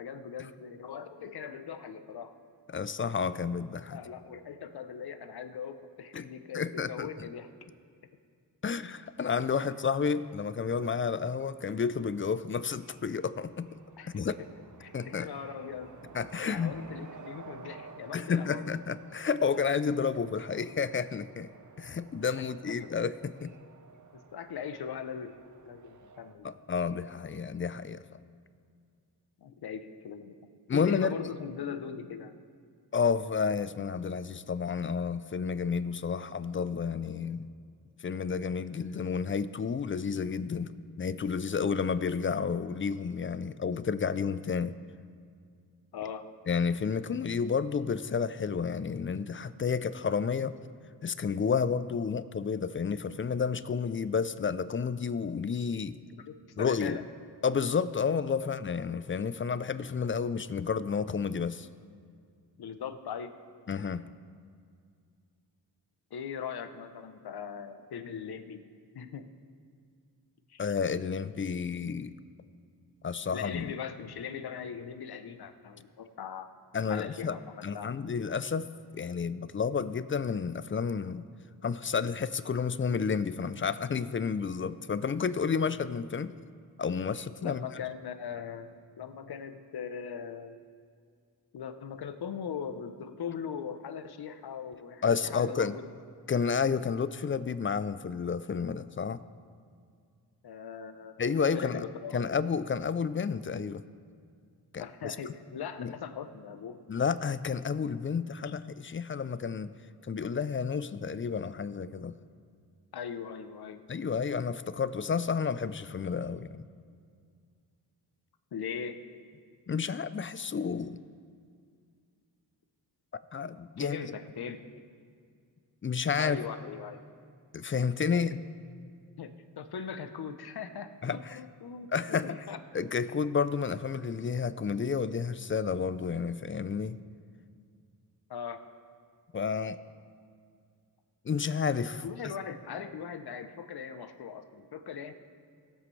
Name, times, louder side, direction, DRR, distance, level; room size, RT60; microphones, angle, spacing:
voice 1, 0.0-2.4 3.8-7.5 14.0-14.1 14.8-16.0 16.4-18.7 22.7-22.9 24.1-26.5 29.4-30.4 30.7-32.4 45.9-46.3 56.3-57.0 58.4-58.5 62.6-63.3 66.1-68.6 68.9-69.3 70.5-70.6 73.3-76.5 76.9-77.9 87.4-90.6 91.5-95.9 100.4-101.3 101.5-102.2 104.8-106.9 112.9-113.8 118.5-119.0 123.8-124.7 126.2-127.0 128.1-128.3 129.2-132.6 138.3-138.6 142.0-145.1, left 7 dB, 65° left, 9 dB, 0.8 m, -40 dB
voice 2, 2.7-4.0 6.1-6.3 6.5-7.3 8.6-13.8 14.1-14.4 14.9-15.3 16.1-16.8 18.1-21.5 21.8-23.5 26.4-28.0 30.7-31.1 32.9-37.4 38.0-40.7 41.0-44.8 46.5-50.5 51.0-56.0 56.6-57.0 57.4-61.7 63.7-64.0 70.6-72.1 73.0-73.7 76.7-77.4 77.6-81.2 81.6-86.3 86.8-87.6 95.0-95.8 96.3-99.2 101.2-101.8 102.1-103.8 104.7-105.2 105.8-105.9 106.9-109.7 110.1-112.1 113.9-116.7 119.7-121.0 123.3-124.0 125.8-126.4 127.5-128.4 131.0-131.4 131.9-132.4 132.7-137.0 139.3-139.8 141.3-142.1, left 6 dB, 30° left, 14 dB, 0.4 m, -31 dB
sound 1, 9.7-26.3, right 4 dB, 45° right, 0.8 m, -53 dB
17.5 x 7.7 x 3.2 m, 2.2 s
cardioid pair, 65°, 41 cm